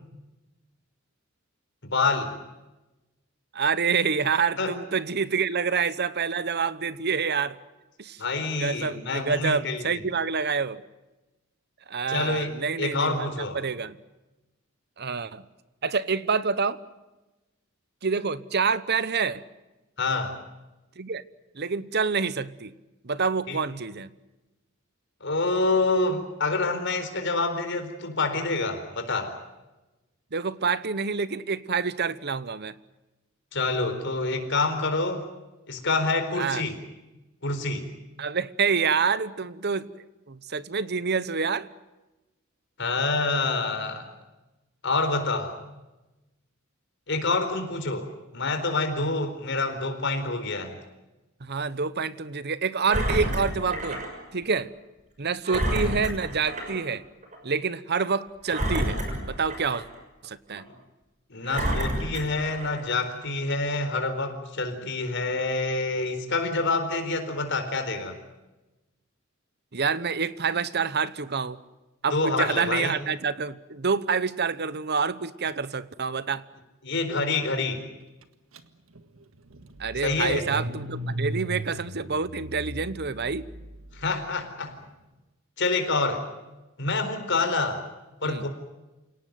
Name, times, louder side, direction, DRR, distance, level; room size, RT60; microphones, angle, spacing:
voice 1, 1.8-2.3 4.6-4.7 8.2-10.0 12.1-13.6 20.0-20.4 23.5-23.6 25.2-29.4 33.5-35.2 35.7-36.8 37.4-37.9 42.8-44.1 44.8-45.6 47.1-50.8 61.3-68.2 72.1-73.0 76.8-77.9 80.0-80.4 83.9-84.8 85.6-86.2 86.8-87.9 88.2-88.5, left 3 dB, 60° left, 7 dB, 4.3 m, -27 dB
voice 2, 3.5-7.6 8.0-8.2 8.6-10.8 11.9-13.3 13.5-14.0 15.0-15.4 15.8-16.8 18.0-19.4 21.0-21.2 21.5-22.7 23.0-24.1 30.3-32.7 36.4-36.6 38.2-41.7 51.4-54.0 54.3-54.7 55.2-57.0 57.4-59.8 60.2-60.7 69.7-71.6 72.0-76.4 79.8-83.5 88.2-88.4, right 5 dB, 55° right, 17 dB, 1.0 m, -27 dB
Engine, 52.9-54.1 54.6-54.7 55.4-56.8 57.2-57.4 58.4-60.0 60.6-60.7 61.4-62.9 63.6-63.7, right 1 dB, 35° right, 6.1 m, -29 dB
Car / Engine starting, 78.5-78.6 79.0-84.2, right 1 dB, 75° right, 1.8 m, -37 dB
28.5 x 18.0 x 9.3 m, 1.1 s
head